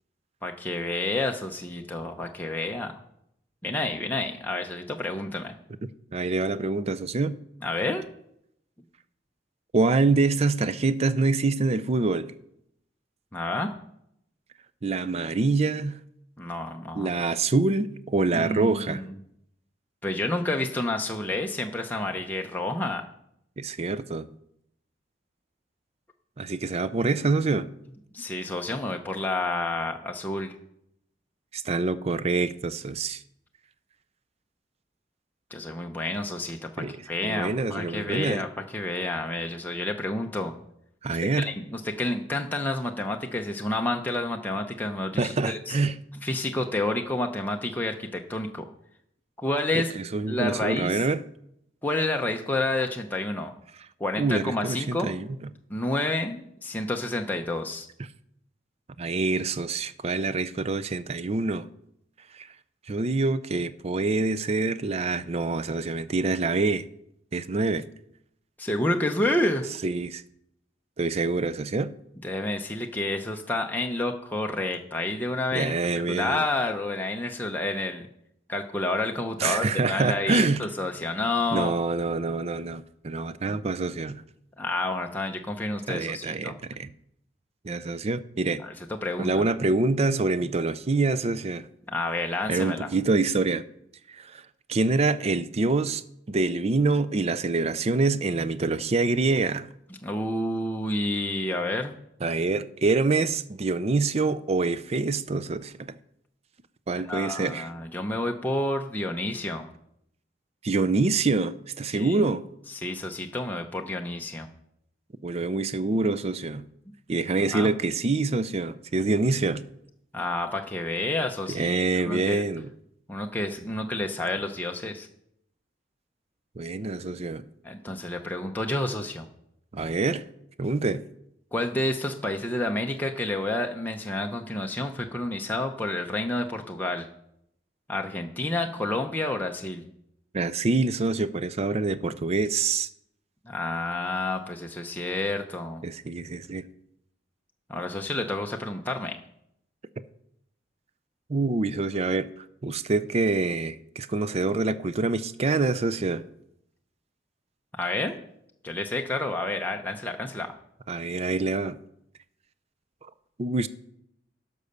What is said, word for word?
Para que vea, Sosito, para que vea. Ven ahí, ven ahí. A ver, Sosito, pregúntame. Ahí le va la pregunta, socio. A ver. ¿Cuál de estas tarjetas no existe en el fútbol? Nada. ¿La amarilla, No, no. la azul o la roja? Mm, pues yo nunca he visto una azul, ¿eh? Siempre es amarilla y roja. Es cierto. Así que se va por esa, socio. Sí, socio, me voy por la azul. Está en lo correcto, socio. Yo soy muy bueno, Sosito, para que Muy vea, buena, para socio, que muy vea, buena. para que vea. A ver, yo, soy- yo le pregunto, A ¿usted que ver. le, usted que le encantan las matemáticas, es un amante de las matemáticas, mejor dicho, usted es físico, teórico, matemático y arquitectónico. ¿Cuál Es- es Eso mismo la le aseguro. A ver, a raíz? ver. ¿Cuál es la raíz cuadrada de ochenta y uno? Uy, ¿cuarenta raíz coma por ochenta y cinco, uno. nueve, ciento sesenta y dos. A ver, socio, ¿cuál es la raíz por ochenta y uno? Yo digo que puede ser la... No, socio, mentira, es la B. Es nueve. ¿Seguro que es nueve? Sí, sí, estoy seguro, socio. Déjeme decirle que eso está en lo correcto. Ahí de una vez en su Bien, bien. celular o en, ahí en el celular, en el calculador del computador, de una vez la visto, socio. No. No, no, no, no, no. No, trampa, socio. Ah, bueno, también yo confío en Está usted, bien, está bien, está socito. bien. Ya, socio. A ver, si Mire, te le hago pregunta. una pregunta sobre mitología, socio. A ver, Pero un láncemela. poquito de historia. ¿Quién era el dios del vino y las celebraciones en la mitología griega? Uy, a ver. A ver, Hermes, Dionisio o Hefesto, socio. ¿Cuál puede ser? Ah, yo me voy por Dionisio. Dionisio, ¿estás Sí, seguro? sí, socito, me voy por Dionisio. Uy, lo veo muy seguro, socio. Y déjame decirle Ajá. que sí, socio. Sí es Dionisio. Ah, para que veas, socito. Bien, Uno que, bien. uno que, es- uno que le sabe a los dioses. Buena, socio. Entonces le pregunto yo, socio, A ver, pregunte. ¿cuál de estos países de la América que le voy a mencionar a continuación fue colonizado por el Reino de Portugal? ¿Argentina, Colombia o Brasil? Brasil, socio, por eso hablan de portugués. Ah, pues eso es cierto. Sí, sí, sí. Ahora, socio, le toca a usted preguntarme. Uy, socio, a ver. Usted que, que es conocedor de la cultura mexicana, socio. A ver, yo le sé, claro. A ver, a ver, láncela, láncela. A ver, ahí le va. Uy,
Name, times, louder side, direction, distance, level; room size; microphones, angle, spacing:
voice 1, 0.4-2.9 3.6-5.6 7.6-8.0 13.3-13.7 16.4-17.1 18.3-19.2 20.0-23.1 28.1-30.5 35.5-40.5 41.4-45.8 46.2-48.7 49.4-49.9 50.3-51.0 51.8-53.5 54.0-55.1 55.7-57.9 68.6-69.7 72.2-75.7 76.1-78.0 78.5-81.8 83.5-83.6 84.6-86.5 88.6-89.5 91.9-92.9 100.0-101.9 107.1-109.7 111.9-112.3 112.7-114.5 117.5-117.7 120.1-122.4 123.1-125.1 127.6-129.3 131.5-137.1 137.9-139.8 143.5-145.8 147.7-149.2 157.7-158.1 158.6-160.5, left 2 dB, 10° left, 0.6 m, -29 dB
voice 2, 5.8-7.4 9.7-12.3 14.8-16.0 17.0-19.0 23.6-24.3 26.4-27.7 31.5-33.2 36.8-37.0 37.2-38.4 41.0-41.6 45.2-46.0 49.7-51.2 54.2-55.4 59.0-61.7 62.3-62.5 62.9-66.9 67.3-67.8 69.8-70.2 71.0-71.9 75.5-76.5 79.4-80.6 81.5-84.2 85.9-86.9 87.6-88.6 89.2-91.7 92.5-93.6 94.1-94.4 94.7-96.0 96.3-99.7 102.2-106.0 106.9-107.7 110.6-112.4 115.2-116.7 117.1-119.7 121.5-122.7 126.6-127.4 129.7-130.3 130.6-131.0 140.3-142.9 145.8-146.7 151.3-156.2 160.9-161.8 163.4-163.7, right 3 dB, 35° right, 0.4 m, -26 dB
12.0 x 5.4 x 6.6 m
head